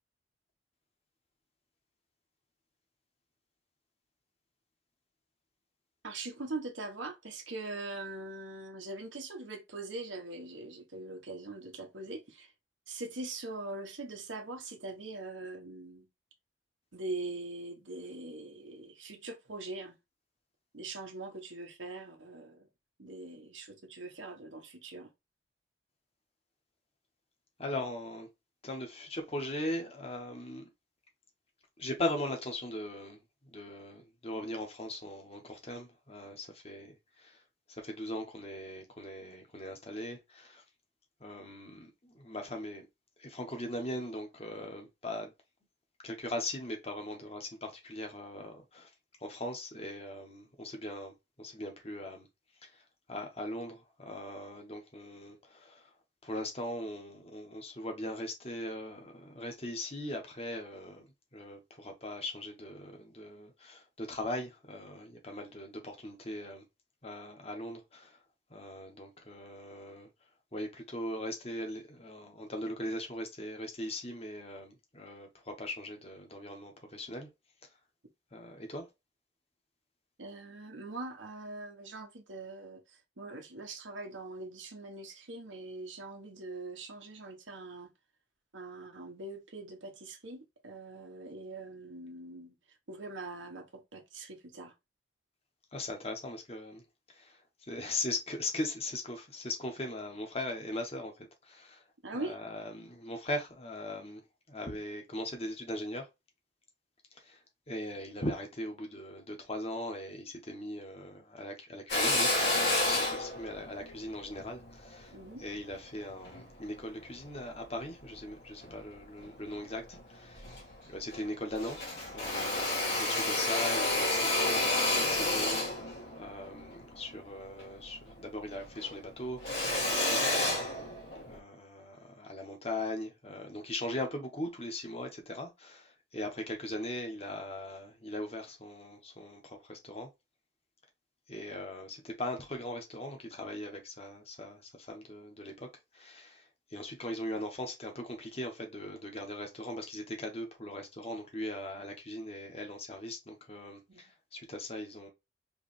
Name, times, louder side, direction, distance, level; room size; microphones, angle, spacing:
voice 1, 6.0-12.5 12.9-16.1 16.9-20.0 20.7-22.7 23.0-25.1 80.2-87.9 88.5-92.5 92.9-94.7 102.0-102.4 115.1-115.4 153.9-154.1, right 2 dB, 85° right, 1.2 m, -42 dB
voice 2, 27.6-28.3 28.6-30.6 31.8-33.2 33.5-37.4 37.7-40.6 41.2-42.8 43.2-45.3 46.0-48.9 49.2-52.3 52.6-55.9 56.2-61.1 61.3-66.6 67.0-68.2 68.5-70.1 70.5-77.3 78.3-78.9 95.7-96.8 97.1-97.4 97.7-101.8 102.1-104.2 104.5-106.1 107.1-107.4 107.7-120.4 120.8-125.8 126.2-130.9 131.2-140.1 141.3-145.7 145.9-155.1, left 1 dB, 30° left, 1.4 m, -40 dB
Drill, 111.9-116.4 117.0-118.2 118.6-119.6 119.9-120.0 120.3-121.3 121.5-128.2 128.5-131.4, left 2 dB, 65° left, 2.4 m, -31 dB
4.9 x 3.2 x 3.2 m
head